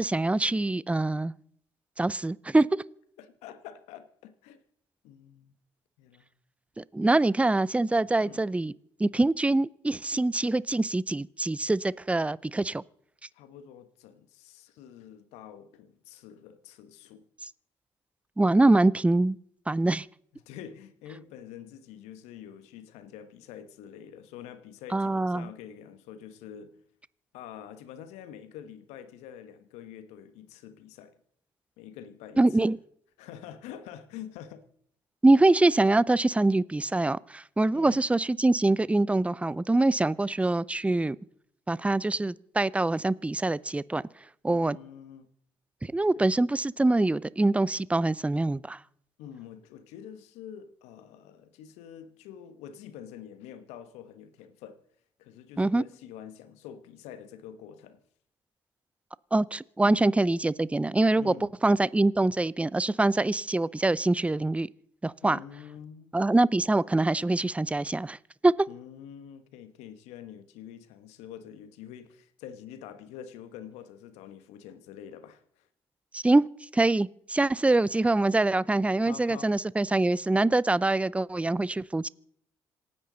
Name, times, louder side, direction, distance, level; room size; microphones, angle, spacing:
voice 1, 0.0-1.3 2.0-2.7 6.8-8.7 9.0-12.8 18.4-19.4 19.7-20.1 24.9-25.5 32.4-32.8 35.2-41.2 41.7-44.0 44.4-44.8 45.8-48.8 55.6-55.8 59.3-61.3 61.6-64.7 65.0-65.4 66.1-68.2 68.4-68.5 76.1-76.4 76.7-82.1, right 2 dB, 10° right, 0.5 m, -24 dB
voice 2, 3.2-4.6 5.0-5.5 6.0-6.3 8.2-8.4 13.3-17.3 20.3-26.8 27.3-31.2 31.8-32.7 33.2-34.7 37.7-38.0 44.5-45.3 46.2-46.3 49.2-54.8 55.2-58.0 59.8-60.0 61.1-61.5 65.2-66.1 68.7-75.7 79.0-79.5, left 9 dB, 80° left, 1.2 m, -46 dB
27.0 x 9.9 x 4.0 m
hypercardioid pair, 50°, 11 cm